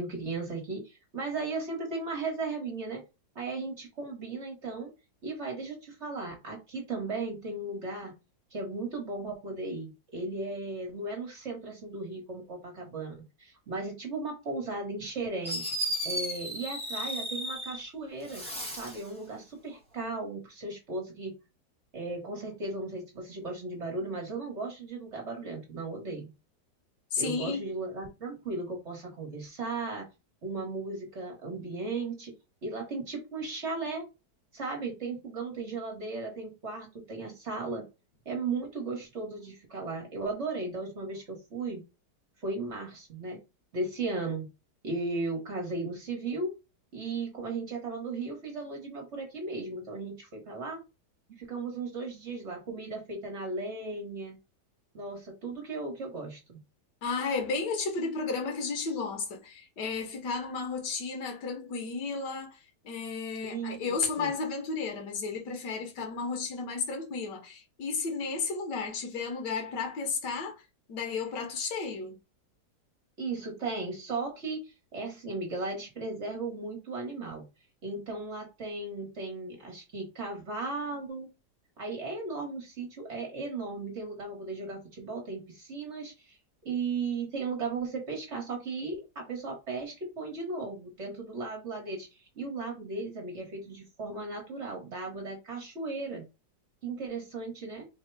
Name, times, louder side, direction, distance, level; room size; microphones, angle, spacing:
voice 1, 0.0-3.0 3.3-4.9 5.2-8.1 8.5-15.6 16.0-18.4 18.7-21.3 21.9-26.3 27.2-30.1 30.4-32.3 32.6-34.0 34.5-37.8 38.2-41.8 42.4-43.4 43.7-44.5 44.8-46.5 46.9-50.8 51.3-54.4 54.9-56.6 63.4-64.3 73.2-77.5 77.8-81.3 81.8-86.4 86.6-96.2 96.8-97.9, right 3 dB, 45° right, 1.3 m, -36 dB
Fireworks, 15.0-15.1 15.4-17.9 18.2-19.1, equal, 5° left, 0.9 m, -34 dB
voice 2, 27.1-27.6 57.0-70.5 70.9-72.2, left 4 dB, 90° left, 1.7 m, -33 dB
3.7 x 2.2 x 4.4 m
omnidirectional pair, 1.8 m